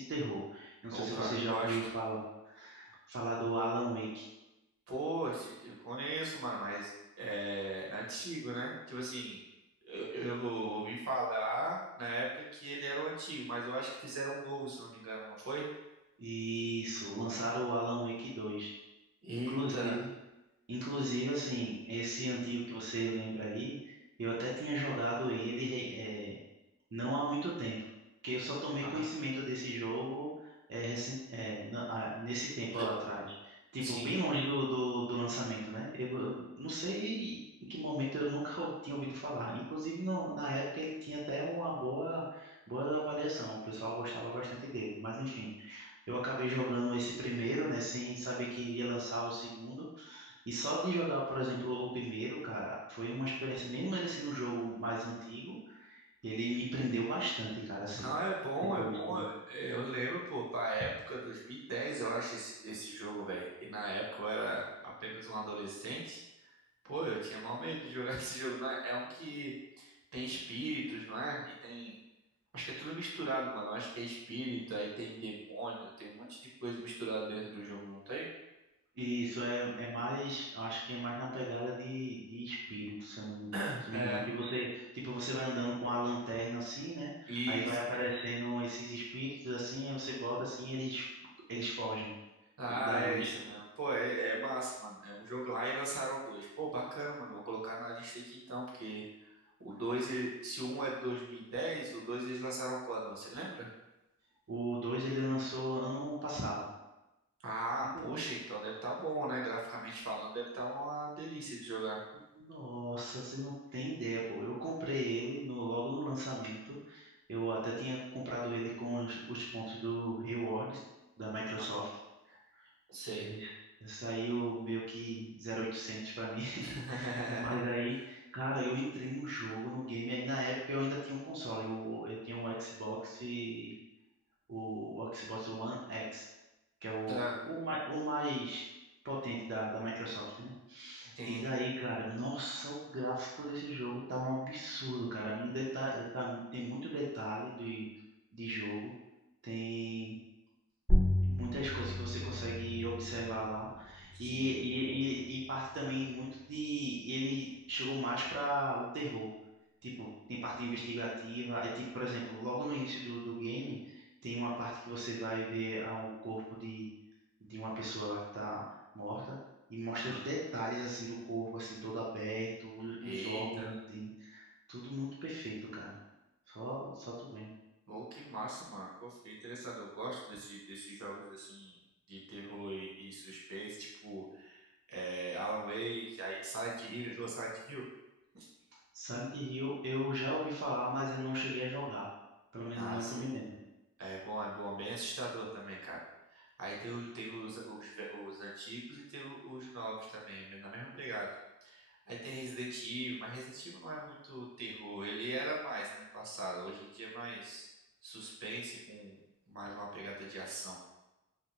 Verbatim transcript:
terror. Não sei se Opa, você já ouviu gosto. falar, falar do Alan Wake. Pô, esse- eu conheço, mano, mas é antigo, né? Tipo assim, eu, eu ouvi falar na época que ele era o antigo, mas eu acho que fizeram um novo, se não me engano, não foi? Isso, lançaram o Alan Wake dois. Eita, Inclusive, inclusive assim, esse antigo que você lembra aí, eu até tinha jogado ele é, não há muito tempo, porque eu só tomei aham, conhecimento desse jogo é, recen- é, na- ah, nesse tempo atrás. Tipo, bem sim. longe do, do, do lançamento, né? Eu, eu não sei em que momento eu nunca tinha ouvido falar. Inclusive, no- na época ele tinha até uma boa, boa avaliação, o pessoal gostava bastante dele. Mas enfim, eu acabei jogando esse primeiro, né, sem saber que iria lançar o segundo. E só de jogar, por exemplo, o primeiro, cara, foi uma experiência, mesmo ele sendo um jogo mais antigo, ele me prendeu bastante, cara, assim. Não, é bom, é bom. Tipo, É, Eu lembro, pô, pra época, dois mil e dez, eu acho, esse, esse jogo, velho. E na época eu era apenas um adolescente. Pô, eu tinha mal medo de jogar esse jogo, né? É um que tem espíritos, não é? E tem. Acho que é tudo misturado, mano. Eu acho que é espírito, aí tem demônio, tem um monte de coisa misturada dentro do jogo, não tem? isso é, é mais, acho que é mais na pegada de, de espírito, se eu não, se eu não me engano. Que É, você, tipo, você vai andando com a lanterna assim, né? Aí vai isso. aparecendo esses espíritos assim, aí você bota assim, e eles, eles fogem Ah, da é luz. isso mesmo. Pô, é, é massa, mano. É um jogo lá e lançaram dois. Pô, bacana, mano. Vou colocar na lista aqui então, porque o dois, ele- se o um é de dois mil e dez, o dois eles lançaram quando? Você lembra? O dois ele lançou ano passado. Ah, poxa, então deve estar bom, né? Graficamente falando, deve estar uma delícia de jogar. Nossa, você não tem ideia, pô. Eu comprei ele no, logo no lançamento. Eu até tinha comprado ele com os, os pontos do Rewards da Aham, Microsoft. sei. Aí saiu meio que zero vírgula oitocentos pra mim. Mas aí, cara, eu entrei no jogo, no game. Aí na época eu ainda tinha um console. Eu, eu tinha um Xbox e o, o Xbox One X, que é o, Ah, o, mais, o mais potente da, da Microsoft, né? E sim. daí, cara, nossa, o gráfico desse jogo tá um absurdo, cara. Em deta tá, tem muito detalhe de, de jogo, tem muitas coisas que você consegue observar lá. E, Sim. e, e, e parte também muito de. Ele chegou mais para o terror. Tipo, tem parte investigativa. É tipo, por exemplo, logo no início do, do game, tem uma parte que você vai ver ah, o corpo de, de uma pessoa lá que tá morta. E mostra os Ah, detalhes assim do corpo, assim, todo aberto, os, os órgãos eita. assim, tudo muito perfeito, cara. Só, só tu vendo. Pô, que massa, mano. Pô, fiquei interessado. Eu gosto desse, desses jogos assim de terror e, e suspense, tipo é, Alan Wake, aí Silent Hill, jogou Silent Hill. Silent Hill eu já ouvi falar, mas eu não cheguei a jogar. Pelo menos Ah, não que eu me sim. lembro. É bom, é bom, bem assustador também, cara. Aí tem, o- tem os, os, ve- os antigos e tem o- os novos também, na mesma pegada. Aí tem Resident Evil, mas Resident Evil não é muito terror. Ele era mais, né, no passado. Hoje em dia é mais suspense com mais uma pegada de ação.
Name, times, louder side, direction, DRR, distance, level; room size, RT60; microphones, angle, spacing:
voice 1, 0.0-2.2 2.5-4.3 16.2-18.7 19.3-20.1 20.7-23.9 24.2-26.4 26.9-27.8 28.2-37.4 37.7-58.1 58.8-59.2 79.0-83.5 83.9-91.1 91.5-92.1 92.7-93.3 104.5-106.7 107.9-108.1 112.4-120.8 121.2-121.9 122.3-122.6 123.2-123.5 123.8-133.7 134.5-136.3 136.8-138.7 139.0-147.9 148.3-148.9 149.4-150.2 151.3-159.3 159.8-166.9 167.4-168.6 168.9-169.4 169.7-176.0 176.5-177.5 188.9-192.1 192.5-193.5, right 1 dB, 55° right, -5 dB, 0.5 m, -37 dB
voice 2, 0.9-1.8 4.9-6.9 7.2-9.4 9.8-15.6 19.2-20.0 28.8-29.0 32.7-32.9 33.8-34.1 57.9-66.6 66.9-69.5 69.8-72.0 72.5-78.3 83.5-84.2 87.3-87.8 92.6-103.7 107.4-112.0 121.6-121.7 122.9-123.3 126.6-127.6 137.1-137.4 141.2-141.5 154.1-154.5 169.9-170.2 173.0-173.6 177.9-181.8 182.1-187.8 188.3-188.5 192.7-193.2 194.0-196.0 196.3-207.7 208.0-209.2 209.5-210.8, right 2 dB, 90° right, -3 dB, 0.7 m, -39 dB
sound 1, 150.9-156.0, left 1 dB, 10° left, 0.6 m, -34 dB
2.5 x 2.0 x 2.8 m, 0.96 s
head